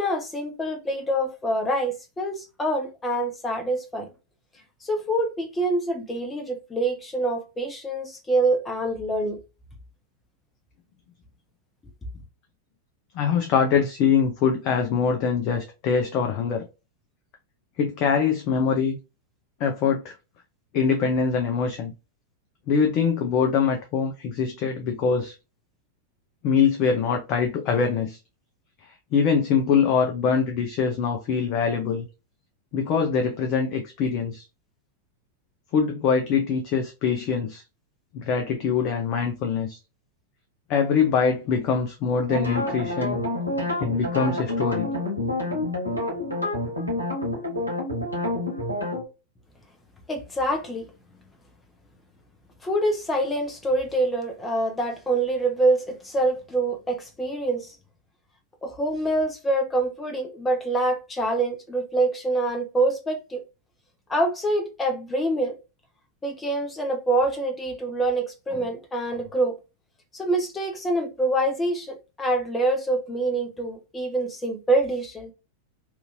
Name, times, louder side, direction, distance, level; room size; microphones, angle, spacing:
voice 1, 0.0-4.1 4.8-9.4 50.1-50.9 52.6-57.8 58.6-63.4 64.1-65.5 66.2-69.6 70.1-75.3, right 2 dB, 15° left, 0.8 m, -25 dB
voice 2, 13.1-16.7 17.8-19.0 19.6-20.1 20.7-21.9 22.7-25.3 26.4-28.2 29.1-32.0 32.7-34.4 35.7-37.6 38.1-39.8 40.7-43.2 43.8-44.9, left 6 dB, 40° left, 0.5 m, -23 dB
sound 1, 42.3-49.0, left 1 dB, 85° left, 1.2 m, -28 dB
2.9 x 2.6 x 2.4 m
figure-of-eight pair, 90°, 0 cm